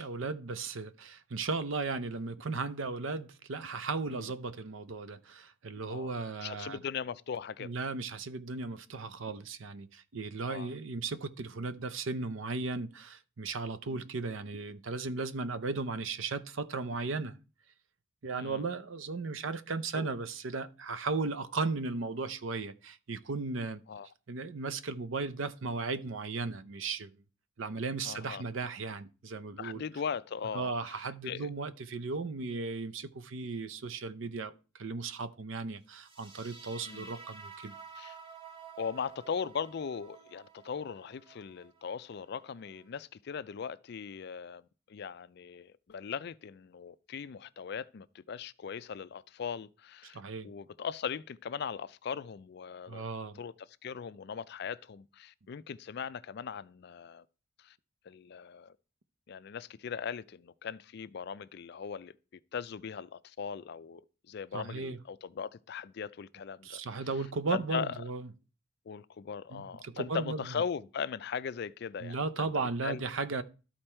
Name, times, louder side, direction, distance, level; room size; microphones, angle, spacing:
voice 1, 0.0-6.8 7.6-17.4 18.2-23.8 24.3-27.1 27.6-29.8 30.5-37.7 50.1-50.5 52.9-53.4 64.5-65.0 66.6-68.3 69.5-70.5 72.0-73.4, right 3 dB, 70° right, 0.6 m, -36 dB
voice 2, 6.4-7.7 10.5-10.7 13.9-14.0 18.3-18.6 19.9-20.1 23.9-24.1 28.1-28.4 29.6-31.5 36.9-37.1 38.0-38.2 38.8-53.0 53.4-57.2 57.6-57.8 58.1-58.8 59.3-62.1 62.5-64.0 64.3-66.8 67.5-67.9 68.9-72.5 72.8-73.0, left 6 dB, 55° left, 0.4 m, -39 dB
sound 1, 35.9-43.0, right 5 dB, 25° right, 1.1 m, -51 dB
13.0 x 4.4 x 4.4 m
head